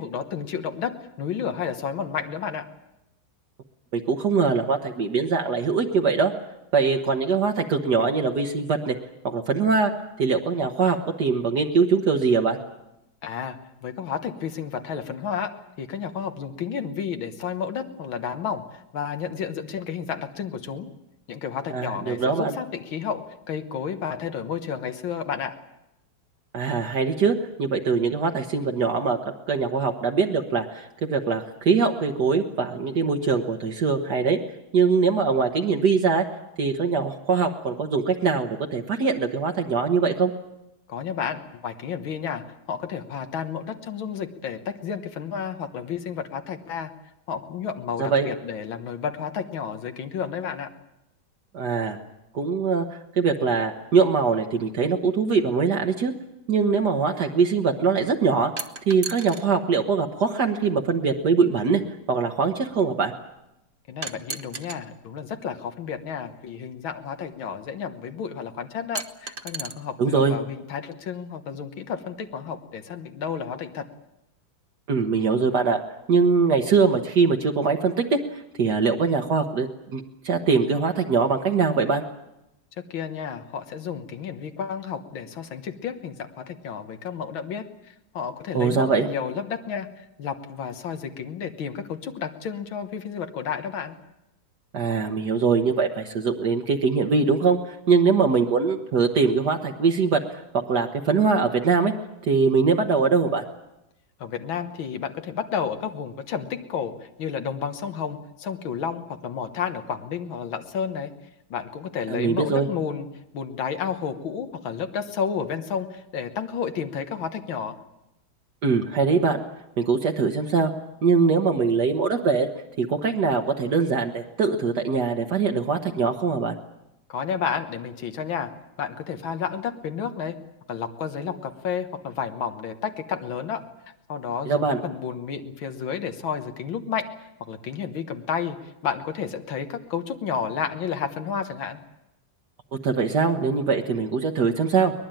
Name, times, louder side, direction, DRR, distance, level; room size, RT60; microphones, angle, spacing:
voice 1, 0.0-2.6 13.2-13.6 13.8-15.5 15.8-20.9 21.3-25.5 40.9-46.9 47.3-50.7 63.9-73.9 82.9-94.0 104.2-111.1 111.5-113.1 113.3-117.8 127.1-128.5 128.8-130.4 130.7-133.6 134.1-137.1 137.4-141.8, left 7 dB, 90° left, 7 dB, 2.1 m, -31 dB
voice 2, 3.9-6.3 6.7-9.0 9.2-9.9 10.2-12.6 21.7-22.5 26.5-29.2 29.5-34.4 34.7-36.2 36.6-40.3 48.0-48.3 51.5-52.0 52.3-56.1 56.5-58.5 58.9-61.8 62.1-63.1 70.0-70.3 74.9-75.8 76.1-79.7 79.9-82.0 88.5-89.1 94.7-100.4 100.7-101.9 102.3-103.4 112.1-112.7 118.6-119.4 119.8-120.7 121.0-122.5 122.8-126.5 134.4-134.8 142.8-144.9, right 5 dB, 60° right, 3 dB, 1.7 m, -22 dB
sound 1, 58.6-59.5 60.7-60.8 64.0-64.8 66.3-66.4 69.0-69.7, right 4 dB, 35° right, 0.9 m, -34 dB
23.0 x 20.0 x 9.0 m, 0.89 s
omnidirectional pair, 2.1 m